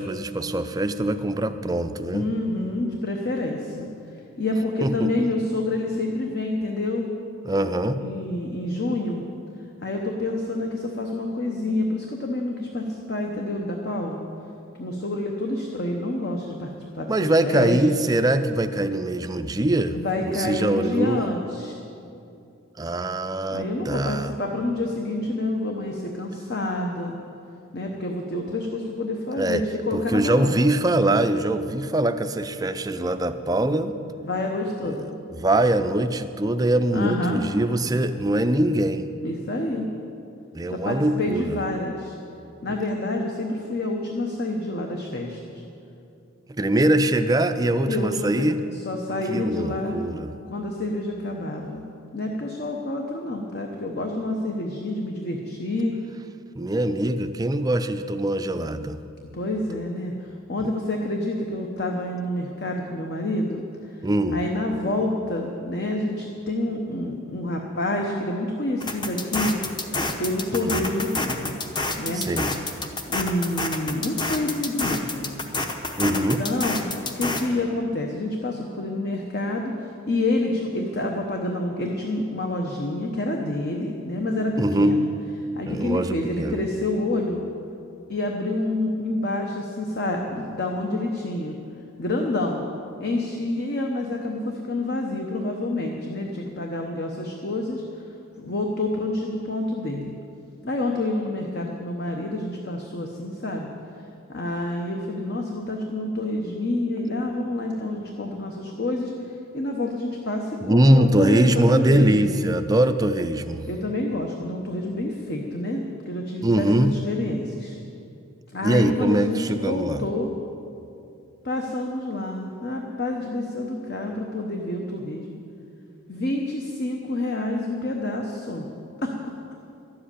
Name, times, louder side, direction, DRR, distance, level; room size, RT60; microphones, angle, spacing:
voice 1, 0.0-2.3 4.8-5.3 7.4-8.0 17.1-21.2 22.8-24.3 29.4-29.6 29.9-34.0 34.8-35.0 35.4-39.1 40.5-41.6 46.5-48.6 49.3-50.3 56.6-59.0 64.0-64.4 70.5-70.8 72.1-72.5 76.0-76.4 84.6-85.0 85.7-86.6 110.6-113.6 116.4-116.9 118.6-120.0, right 1 dB, 20° right, 9 dB, 0.4 m, -22 dB
voice 2, 2.1-3.9 4.4-7.1 8.0-9.2 9.8-14.2 14.8-18.0 19.9-21.8 23.5-27.1 27.7-30.6 34.2-35.1 36.9-37.4 39.2-39.8 40.7-42.1 42.6-45.6 47.9-48.5 48.8-49.9 50.4-56.0 59.3-63.6 63.9-69.6 70.2-71.6 71.9-72.3 73.1-75.3 76.0-76.9 77.2-85.1 85.5-87.4 88.1-91.6 92.0-92.7 93.0-97.8 98.4-100.1 100.6-103.7 104.3-109.1 109.5-112.3 113.7-117.8 118.5-120.3 121.4-125.4 126.1-128.7 129.0-129.1, left 2 dB, 50° left, 2 dB, 1.0 m, -28 dB
sound 1, 68.8-77.4, left 2 dB, 20° left, 0.8 m, -28 dB
12.5 x 7.8 x 9.9 m, 2.7 s
head